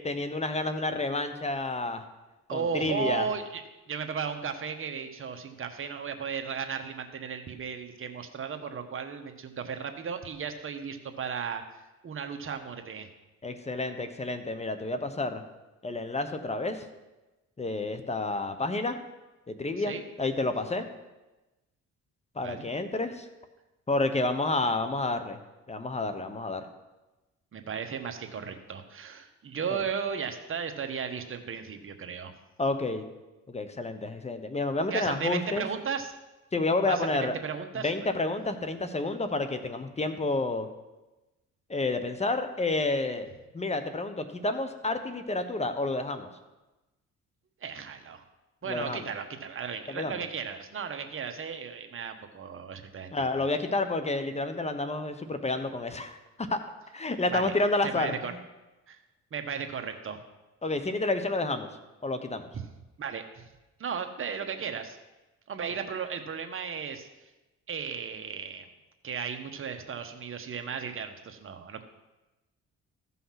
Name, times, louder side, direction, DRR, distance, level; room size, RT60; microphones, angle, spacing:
voice 1, 0.0-2.0 2.5-3.3 13.4-15.4 15.8-16.8 17.6-19.0 19.5-20.9 22.3-23.3 23.9-25.4 25.7-26.7 29.7-29.8 32.6-33.1 33.5-35.6 36.5-37.3 37.7-40.7 41.7-43.3 43.5-46.3 48.6-49.1 49.9-50.2 53.1-56.6 56.9-58.4 60.6-61.7 62.0-62.5, left 2 dB, 20° left, 9 dB, 1.0 m, -30 dB
voice 2, 2.5-3.6 3.9-11.6 12.0-13.1 19.8-20.0 22.4-22.7 27.5-32.3 34.9-36.1 36.9-37.9 47.6-48.2 48.6-53.4 57.3-57.5 57.8-58.3 58.9-59.0 59.3-60.2 62.5-62.6 63.0-63.4 63.8-65.0 65.5-67.1 67.7-68.7 69.0-71.8, right 6 dB, 45° right, 6 dB, 1.3 m, -35 dB
14.0 x 5.6 x 5.9 m, 1.1 s
cardioid pair, 90°, 30 cm